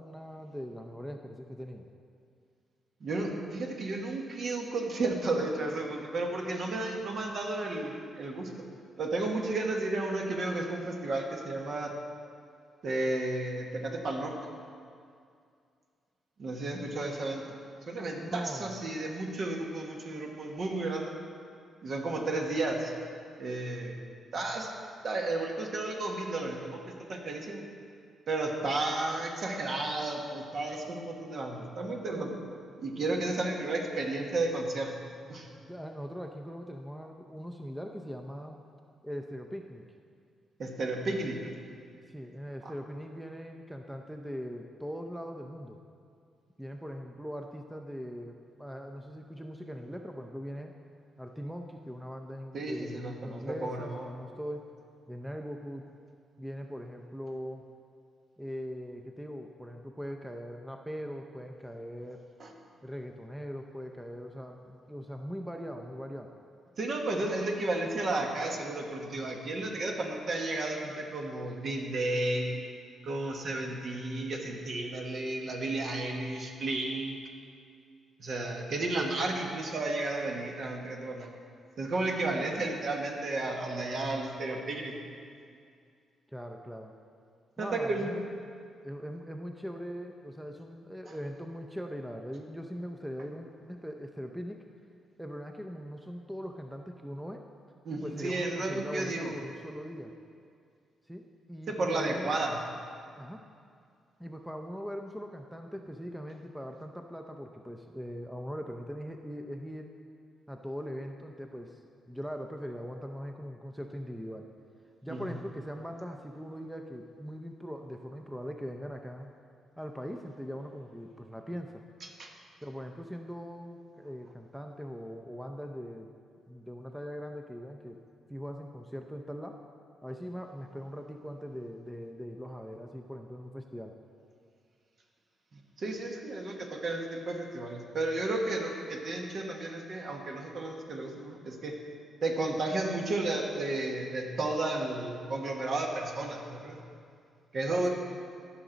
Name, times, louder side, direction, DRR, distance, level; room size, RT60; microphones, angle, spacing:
voice 1, 0.0-1.9 18.2-18.8 33.4-33.5 35.7-38.6 39.0-39.9 42.1-45.8 46.6-50.7 51.2-54.7 55.1-55.8 56.4-57.6 58.4-62.2 62.8-66.3 67.2-67.3 82.3-82.4 86.3-86.9 87.6-88.2 88.8-94.6 95.2-97.4 98.0-100.1 101.1-102.4 103.2-103.4 104.2-109.9 110.5-111.8 112.1-114.5 115.0-119.3 119.8-121.8 122.6-126.1 126.5-128.0 128.3-129.6 130.0-134.0 147.7-147.9, equal, 5° right, 3 dB, 0.6 m, -41 dB
voice 2, 3.0-8.5 9.0-11.9 12.8-14.3 16.4-17.4 17.9-21.1 21.8-22.9 23.4-24.0 24.3-24.7 25.0-26.8 27.1-27.7 28.3-32.4 32.8-34.9 35.3-35.5 40.6-41.5 42.6-42.7 52.5-54.1 62.4-62.5 66.8-72.6 73.0-77.2 78.2-81.3 81.8-85.0 87.6-88.2 91.1-91.2 97.8-99.3 101.7-102.6 115.1-115.2 122.0-122.3 135.5-141.7 142.2-146.8 147.5-147.9, right 2 dB, 55° right, 1 dB, 1.4 m, -33 dB
14.5 x 6.2 x 4.0 m, 2.3 s
cardioid pair, 90°, 0 cm